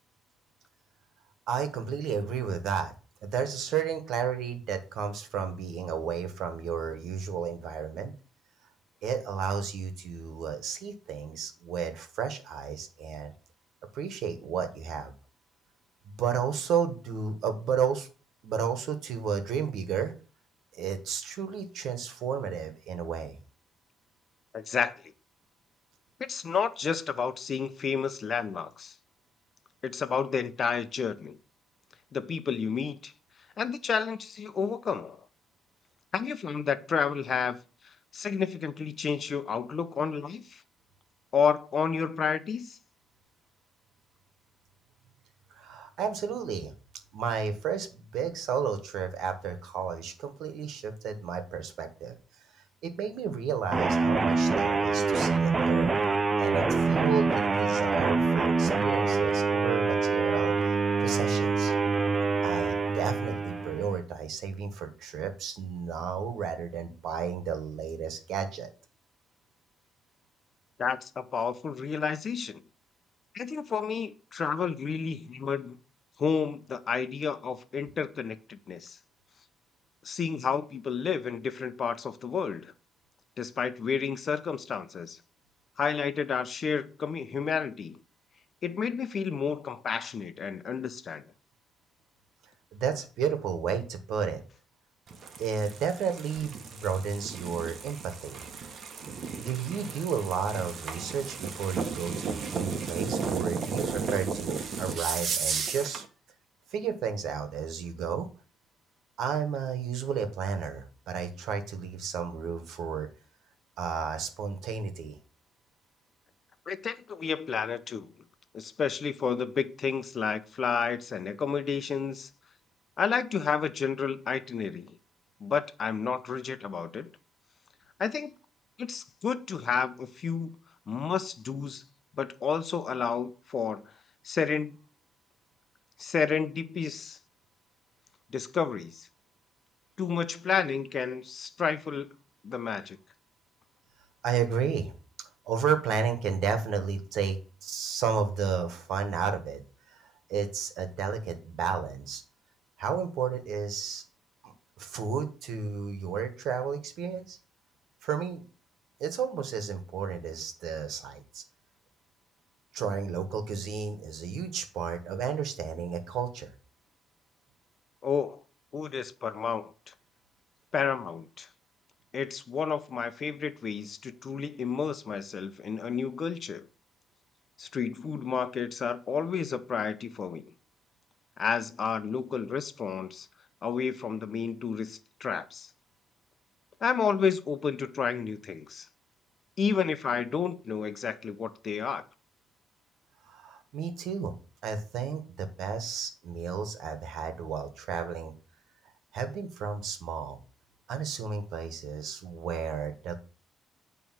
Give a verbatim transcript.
I completely agree with that. There's a certain clarity that comes from being away from your usual environment. It allows you to uh, see things with fresh eyes and appreciate what you have, but also do, uh, but also, but also to uh, dream bigger. It's truly transformative in a way. Exactly. It's not just about seeing famous landmarks, it's about the entire journey, the people you meet, and the challenges you overcome. Have you found that travel have significantly changed your outlook on life or on your priorities? Absolutely. My first big solo trip after college completely shifted my perspective. It made me realize how much there is to see and learn, and it fueled a desire for experiences over material possessions. I definitely prioritize saving for trips now rather than buying the latest gadget. That's a powerful realization. I think for me, travel really hammered home the idea of interconnectedness, seeing how people live in different parts of the world, despite varying circumstances, highlighted our shared commu- humanity. It made me feel more compassionate and understanding. That's a beautiful way to put it. It definitely broadens your empathy. Did you do a lot of research before you go to a new place, or do you prefer to arrive and just figure things out as you go? I'm uh, usually a planner, but I try to leave some room for uh, spontaneity. I tend to be a planner too, especially for the big things like flights and accommodations. I like to have a general itinerary, but I'm not rigid about it. I think it's good to have a few must do's, but also allow for seren- serendipitous discoveries. Too much planning can stifle the magic. I agree. Over planning can definitely take some of the fun out of it. It's a delicate balance. How important is food to your travel experience? For me, it's almost as important as the sights. Trying local cuisine is a huge part of understanding a culture. Oh, food is paramount. Paramount. It's one of my favorite ways to truly immerse myself in a new culture. Street food markets are always a priority for me, as are local restaurants away from the main tourist traps. I'm always open to trying new things, even if I don't know exactly what they are. Me too. I think the best meals I've had while traveling have been from small, unassuming places where the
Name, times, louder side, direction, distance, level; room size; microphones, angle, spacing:
voice 1, 1.5-2.9 3.2-8.1 9.0-13.3 13.9-15.1 16.1-18.1 18.4-20.1 20.7-23.4 45.6-46.7 47.1-52.2 52.8-56.0 56.4-60.7 61.0-61.7 62.4-68.7 92.7-94.4 95.4-98.4 99.4-106.0 106.7-108.3 109.2-113.1 113.8-115.2 144.2-144.9 145.5-149.6 149.9-150.0 150.3-152.2 152.8-154.0 154.4-157.4 158.0-158.4 159.0-161.4 162.7-166.5 193.3-194.3 194.6-198.3 199.1-200.4 200.9-203.1, right 7 dB, 80° right, 1.5 m, -32 dB
voice 2, 24.5-25.0 26.3-28.9 29.8-31.4 32.1-33.1 33.6-35.2 36.1-37.6 38.1-40.6 41.3-42.8 70.8-72.6 73.3-75.8 76.2-79.0 80.0-82.7 83.4-85.2 85.8-88.0 88.6-91.2 116.7-118.1 118.5-122.3 123.0-125.0 125.4-127.1 128.0-128.3 128.8-130.6 130.9-131.8 132.2-133.8 134.2-134.8 136.0-137.2 138.3-139.1 140.0-142.1 142.4-143.0 168.0-168.4 168.7-169.9 170.7-171.5 172.1-176.7 177.6-180.4 181.4-183.3 183.6-185.7 186.8-188.9 189.6-192.0, left 6 dB, 50° left, 0.8 m, -31 dB
sound 1, 53.7-64.0, right 4 dB, 30° right, 0.6 m, -26 dB
sound 2, 95.1-106.1, right 5 dB, 60° right, 1.2 m, -35 dB
9.2 x 3.4 x 6.2 m
cardioid pair, 90°, 0 cm